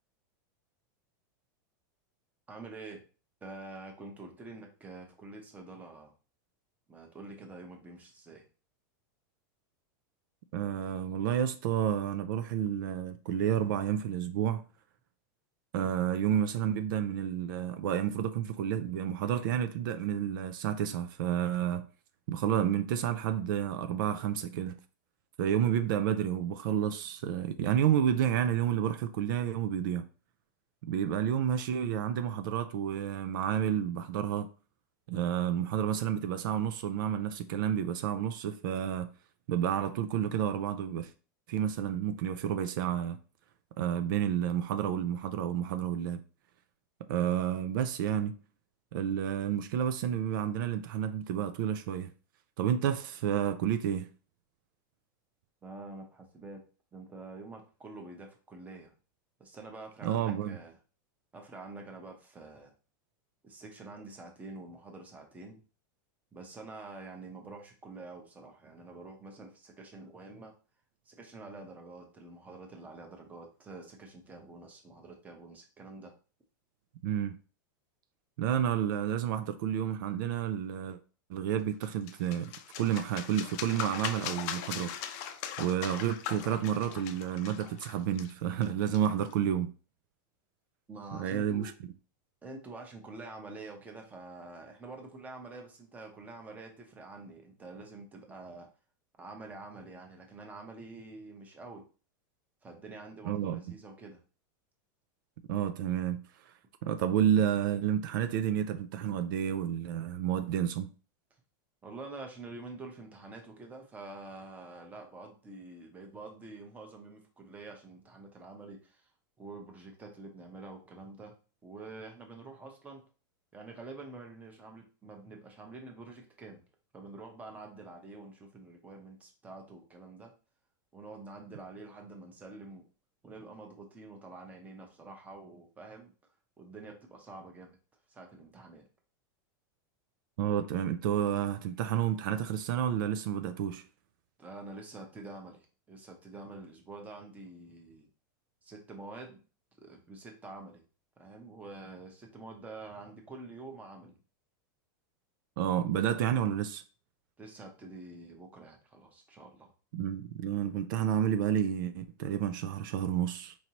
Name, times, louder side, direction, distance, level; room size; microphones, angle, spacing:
voice 1, 2.5-3.0 3.4-6.1 6.9-8.4 55.6-56.6 56.9-58.9 59.4-60.7 61.3-62.7 63.4-65.6 66.3-70.5 71.1-76.1 90.9-91.7 92.4-98.7 99.2-101.8 102.6-104.2 111.8-119.1 119.4-121.3 121.6-123.0 123.5-126.6 126.9-130.3 130.9-132.8 133.2-137.8 138.1-138.9 144.4-148.1 148.6-149.4 149.8-150.8 151.2-154.2 157.4-159.7, right 3 dB, 15° right, 0.8 m, -47 dB
voice 2, 10.5-14.6 15.7-21.9 22.3-24.8 25.4-30.0 30.8-34.5 35.1-39.1 39.5-41.1 41.5-43.2 43.8-46.2 47.1-48.4 48.9-52.1 52.6-54.1 60.0-60.6 77.0-77.4 78.4-81.0 81.3-84.9 85.6-89.7 91.2-91.7 103.2-103.6 105.5-106.5 106.8-110.9 140.4-143.8 155.6-156.8 159.9-163.5, right 9 dB, 70° right, 0.4 m, -30 dB
sound 1, 81.8-89.3, left 9 dB, 50° left, 0.5 m, -40 dB
4.5 x 2.7 x 2.9 m
supercardioid pair, 150°, 11 cm